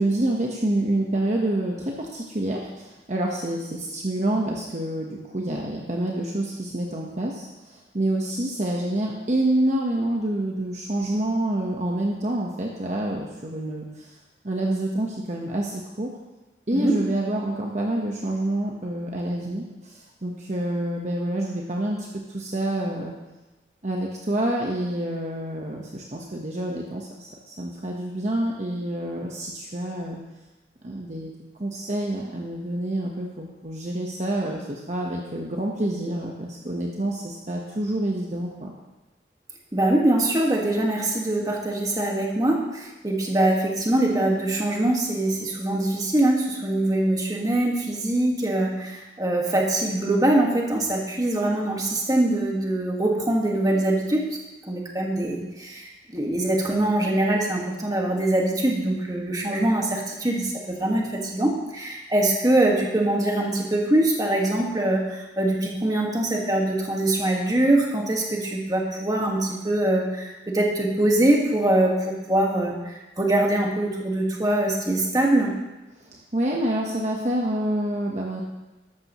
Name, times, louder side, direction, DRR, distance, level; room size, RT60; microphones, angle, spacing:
voice 1, 0.0-14.1 14.4-16.1 16.7-23.1 23.8-30.2 30.8-31.3 31.6-38.7 76.0-78.4, right 1 dB, 40° right, -1 dB, 1.2 m, -27 dB
voice 2, 39.7-54.2 54.7-75.5, right 1 dB, 20° right, -1 dB, 1.7 m, -23 dB
13.5 x 12.5 x 3.1 m, 1.1 s
head